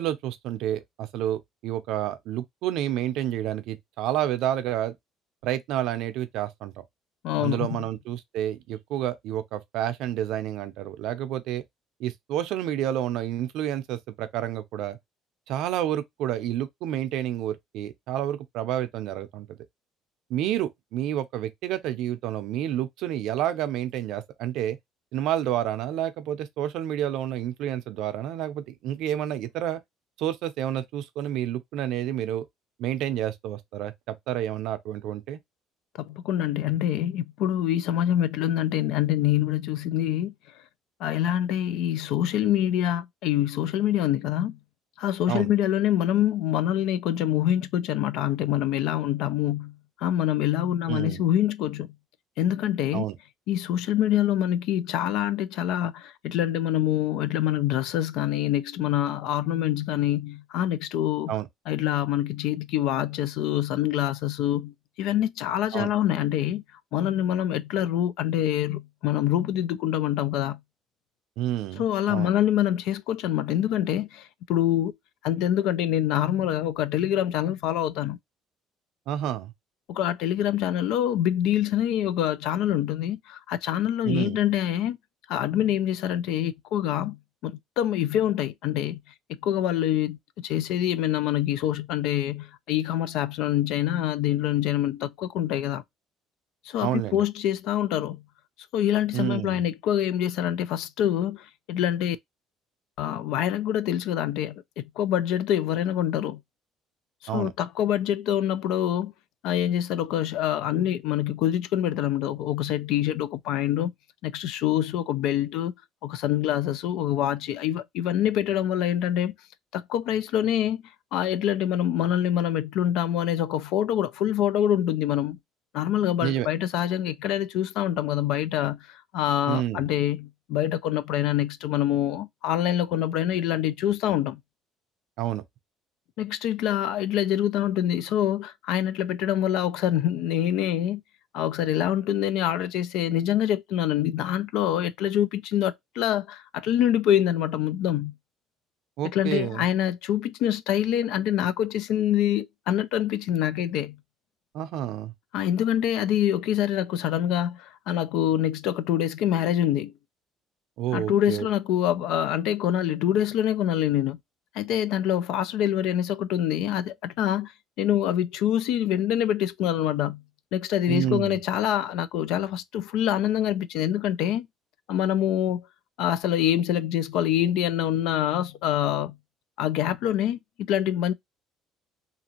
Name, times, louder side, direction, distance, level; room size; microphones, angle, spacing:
voice 1, 0.0-4.9 5.4-6.7 7.4-11.6 12.0-15.0 15.5-19.6 20.3-24.8 25.1-29.8 30.2-32.5 32.8-35.4 45.3-45.5 50.9-51.2 52.9-53.1 61.3-61.5 65.7-65.9 71.4-72.3 79.1-79.5 84.0-84.4 96.8-97.2 99.1-99.6 107.3-107.5 126.2-126.5 129.5-129.9 135.2-135.4 149.0-149.6 154.5-155.1 160.8-161.5 170.9-171.4, right 12 dB, 70° right, 0.5 m, -29 dB
voice 2, 7.2-7.8 36.0-40.3 41.0-44.6 45.0-52.0 52.4-53.1 53.5-61.3 61.7-66.6 66.9-70.6 71.8-74.9 75.2-78.2 79.9-85.0 85.3-89.0 89.3-95.8 96.7-98.2 98.7-102.2 103.0-106.4 107.3-109.1 109.4-113.9 114.2-115.7 116.0-119.3 119.7-120.8 121.1-125.4 125.7-134.4 136.2-141.0 141.3-148.2 149.1-154.0 155.3-159.9 160.9-164.2 164.5-167.5 167.8-170.2 170.5-174.5 174.9-175.6 176.0-179.2 179.6-180.4 180.7-181.1, left 11 dB, 75° left, 0.3 m, -25 dB
2.8 x 2.6 x 2.8 m
cardioid pair, 150°, 0 cm